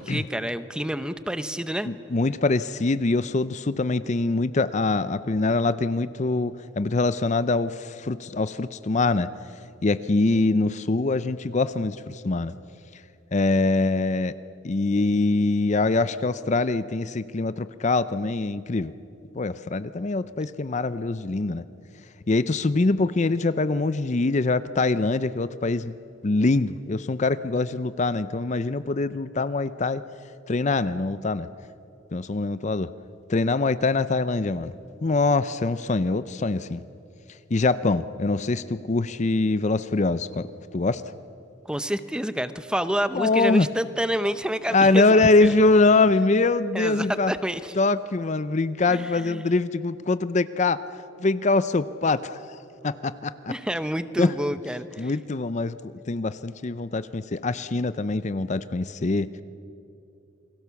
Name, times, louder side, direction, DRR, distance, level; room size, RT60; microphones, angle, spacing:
voice 1, 0.0-1.9 41.6-45.5 46.7-47.7 48.9-49.4 53.5-55.1, equal, 5° right, 12 dB, 0.7 m, -28 dB
voice 2, 1.9-9.3 9.8-12.5 13.3-14.3 14.6-18.9 19.3-21.6 22.3-25.9 26.2-30.0 30.5-31.5 32.1-32.9 33.3-34.7 35.0-36.8 37.5-40.5 40.7-41.0 43.1-43.7 44.7-47.3 47.8-50.8 51.2-52.5 52.8-53.5 54.2-54.3 55.0-55.8 56.1-59.3, left 3 dB, 35° left, 14 dB, 0.5 m, -23 dB
29.0 x 21.0 x 7.1 m, 2.8 s
head